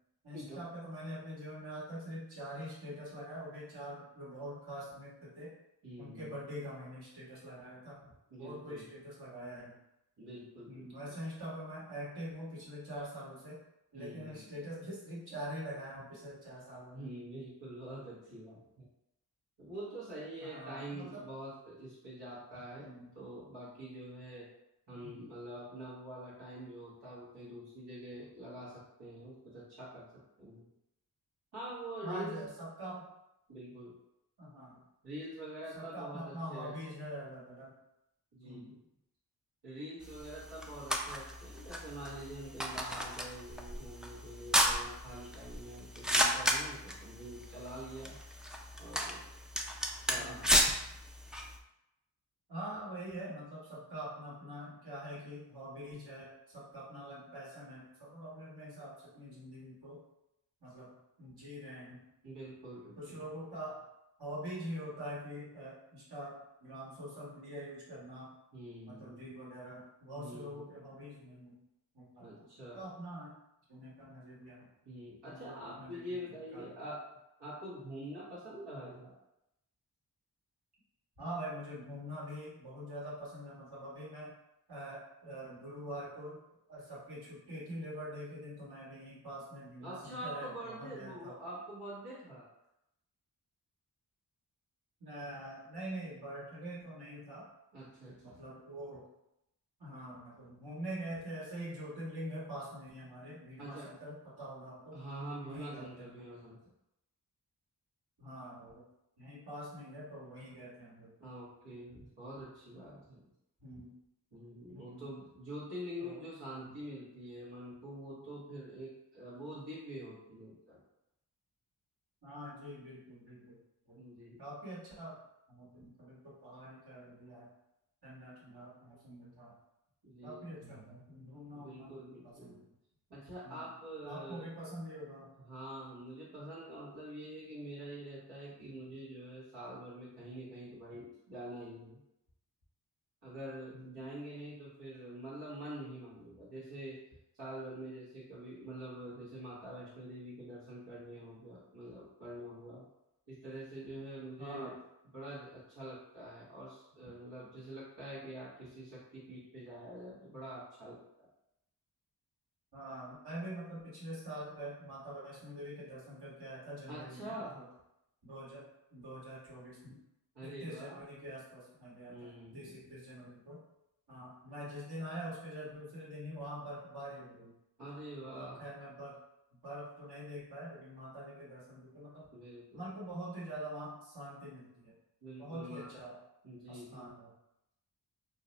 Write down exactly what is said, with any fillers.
Insta पे तो मैंने अपने जीवन में आज तक सिर्फ चार ही स्टेटस लगाया, और ये चार जो बहुत खास मित्र थे उनके बर्थडे का मैंने स्टेटस लगाया था, और कोई स्टेटस लगाया है। बिल्कुल वैसे इंस्टा पर मैं एक्टिव हूँ पिछले चार सालों से, लेकिन स्टेटस भी सिर्फ चार ही लगाया हूँ पिछले चार सालों में। बिल्कुल बहुत अच्छी बात है, वो तो सही है, टाइम मतलब बहुत इस पे जाता है, तो बाकी जो है हम मतलब अपना वो वाला टाइम जो होता है वो कहीं दूसरी जगह लगा सकते हैं, कुछ अच्छा कर सकते हैं। हाँ वो हाँ रील्स, सबका बिल्कुल हाँ रील्स वगैरह सब सबका अपना बहुत अपना अच्छे रहते हॉबीज है अलग अलग। जी रील्स वगैरह सब बहुत अच्छे लगते हैं, जैसे मान लीजिए हम कहीं बाहर गए घूमने के लिए, तो खाली टाइम में कुछ नहीं करना तो रील्स चला लिया और हाँ वही है, मतलब सबका अपना अपना क्या है कि हॉबीज है, सबका अपना अलग पैशन है, सब लोग अपने अपने हिसाब से अपनी जिंदगी को मतलब जी रहे हैं। बिल्कुल कुछ लोगों का हॉबीज ही होता है कि इंस्टाग्राम सोशल मीडिया यूज करना, मतलब रील वगैरह, बहुत से लोगों के हॉबीज नहीं होता, अच्छा तो अपना जीने का नजरिया है, अच्छा मतलब आप अपना ये देखने बताइए, तरीका। आपको घूमना पसंद है भाई साहब? हाँ भाई मुझे घूमना भी बहुत ज़्यादा पसंद है, मतलब अभी मैं अ, अ, गुरुवार को अ, सबकी छुट्टी थी लेबर डे के दिन, तो मैं भी यहीं पास में भीमा अच्छा सेंटर आपका है वहाँ बर्थडे गया वो, वो था। आपको बर्थडे था? न, नहीं नहीं बर्थडे तो नहीं था, अच्छा अच्छा। मतलब वो हाँ मतलब घूमने गए थे, ऐसे ही ज्योतिर्लिंग है पास में ही हमारे भीमा अच्छा सेंटर, पता होगा आपको, हाँ हाँ वहीं भीमा गए थे। Centre, Bhima centre. हाँ वो यहीं पास में ही है, तो वहीं गए थे हम लोग। हाँ ओके, बहुत अच्छी बात है। हम्म, हम्म, वो तो हम्म, ज्योतिर्लिंग में तो जो शांति मिलती है मन को, वो तो फिर एक अ, वो दिव्य होती है एकदम। हाँ जी बिल्कुल बिल्कुल, तो जी काफी अच्छा, मतलब कभी तो पहाड़ का एरिया है, ठंडा ठंडा मौसम में था, जी काफी अच्छा था, घूमना उमना बिल्कुल बिल्कुल। पसंद अच्छा है। आप हम्म, आपको भी पसंद ही होगा। हाँ मुझे पसंद का मतलब ये है कि मेरा ये रहता है कि मुझे जो है साल भर में कहीं ना कहीं तो भाई जाना ही है। अगर हम्म, जाएंगे नहीं तो फिर मतलब मन नहीं मानेगा। जैसे साल भर में जैसे कभी मतलब जैसे माता वैष्णो देवी के दर्शन करने हो गया, मतलब करना हुआ, इस तरह से जो है मुझे हाँ बड़ा ज- अच्छा लगता है। और स- मतलब जैसे लगता है कि यार किसी शक्ति पीठ पे जाया जाए तो बड़ा अच्छा लगता है। हाँ मैं भी मतलब पिछले साल वै- माता वैष्णो देवी के दर्शन करके आया था जनवरी अच्छा। में, मतलब दो हजार दो हजार चौबीस में, अरे इकतीस वाह। जनवरी के आसपास मैं गया था, तीस हम्म। इकतीस जनवरी को। हाँ मैं जिस दिन आया उसके जस्ट दूसरे दिन ही वहाँ बर्फबारी हो गई, अरे मतलब वाह। खैर मैं बर्फ बर्फ तो नहीं देख पाया, लेकिन माता जी के दर्शन करके मतलब बिल्कुल मन को बहुत ही ज्यादा वहाँ शांति मिलती है, बिल्कुल बहुत ही माता। अच्छा जी जी। स्थान है।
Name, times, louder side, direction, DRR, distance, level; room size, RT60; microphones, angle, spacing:
voice 1, 0.2-5.5 6.0-8.1 8.4-9.8 10.6-13.6 13.9-17.1 20.4-21.2 22.8-23.1 25.0-25.2 32.0-33.0 34.4-34.8 35.7-37.7 38.4-38.7 50.1-50.4 52.5-60.0 60.6-62.0 63.0-63.8 64.2-68.3 68.9-71.6 71.9-72.5 72.7-73.3 73.7-74.7 75.2-76.0 76.5-76.8 81.2-84.3 84.7-86.4 86.7-91.3 95.0-97.4 98.2-99.0 99.8-105.0 105.4-106.3 108.2-108.9 109.2-111.1 113.6-113.9 114.7-115.1 116.0-116.2 122.2-123.6 123.8-124.0 124.4-125.1 125.5-127.5 128.0-129.5 130.2-131.9 132.2-132.6 133.4-133.6 134.0-135.3 143.7-144.0 154.4-154.7 162.7-167.4 168.2-170.0 170.4-173.6 174.1-177.5 178.2-179.2 179.6-182.2 182.7-184.9 185.4-186.2 186.7-187.3, equal, 70° right, -7 dB, 1.4 m, -45 dB
voice 2, 5.8-6.4 8.3-8.8 10.2-11.1 13.9-14.5 16.9-18.8 19.6-24.5 24.9-30.1 30.4-30.7 31.5-32.4 33.5-33.9 35.0-36.7 38.3-38.8 39.6-48.2 48.8-49.3 50.1-50.5 62.2-63.2 68.5-69.3 70.1-70.8 72.2-72.8 74.8-77.0 77.4-79.1 89.8-92.5 97.7-98.5 103.6-103.9 104.9-106.6 111.2-113.3 114.3-120.8 124.0-124.4 130.0-130.6 131.5-132.6 133.1-134.5 135.4-142.0 143.2-147.0 147.4-152.8 153.3-154.7 155.1-161.0 166.9-167.6 170.3-171.0 172.1-172.8 177.8-178.6 182.3-182.9 185.2-185.9 186.4-187.1, right 1 dB, 90° right, -11 dB, 1.1 m, -46 dB
sound 1, 40.0-51.6, equal, ahead, 0.3 m, -34 dB
2.6 x 2.1 x 3.9 m, 0.85 s
cardioid pair, 55°, 41 cm